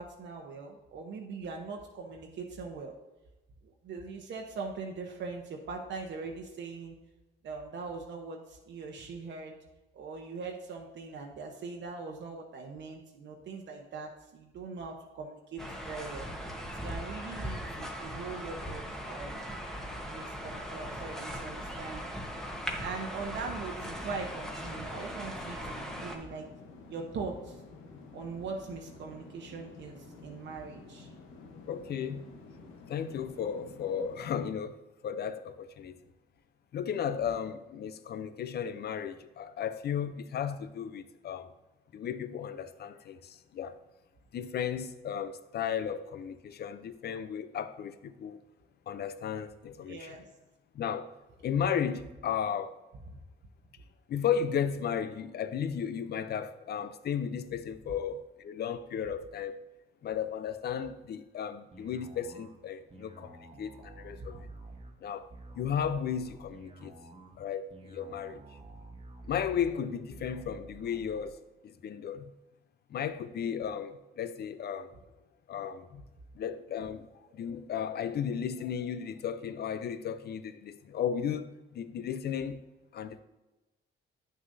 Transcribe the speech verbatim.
partner well, or maybe you are not communicating well. You said something different, your partner is already saying that that was not what he or she heard, or you heard something and they're saying that was not what I meant, you know, things like that. You don't know how to communicate very well. So I really think you know your and on that note, before I continue, I also want you to give me like your thoughts on what miscommunication is in marriage. Okay, thank you for for you know for that opportunity. Looking at um, miscommunication in marriage, I, I feel it has to do with um, the way people understand things. Yeah, different um, style of communication, different way approach people understand information. Yes. Now, in marriage, uh, before you get married, you, I believe you you might have um, stayed with this person for a long period of time, might have understand the um, the way this person uh, you know communicates and the rest of it. Now you have ways you communicate, all right, in your marriage. My way could be different from the way yours is being done. Mine could be um, let's say um, um, let um, do uh, I do the listening, you do the talking, or I do the talking, you do the listening, or we do the, the listening and the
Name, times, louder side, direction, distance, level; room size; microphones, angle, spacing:
voice 1, 0.0-2.9 3.6-7.0 7.4-9.5 9.9-16.3 16.8-19.4 20.1-22.2 22.8-26.5 26.9-27.6 28.1-31.1 49.8-50.2 53.1-53.2 64.3-64.5, right 4 dB, 65° right, 1.0 m, -41 dB
sound 1, 15.6-26.2, equal, ahead, 1.1 m, -39 dB
sound 2, 23.8-34.4, left 4 dB, 85° left, 1.0 m, -51 dB
voice 2, 31.7-32.2 32.9-34.8 35.0-36.0 36.7-41.5 41.9-43.7 44.3-48.4 48.9-50.1 50.7-51.1 51.4-52.7 54.1-59.6 60.0-64.5 65.0-65.3 65.6-66.9 67.4-68.4 69.3-71.4 71.6-72.3 72.9-74.9 75.5-76.1 76.4-77.1 77.3-82.6 82.9-83.2, left 8 dB, 55° left, 0.5 m, -34 dB
sound 3, 61.7-71.3, right 2 dB, 30° right, 1.2 m, -50 dB
9.5 x 6.4 x 2.7 m
cardioid pair, 90°, 20 cm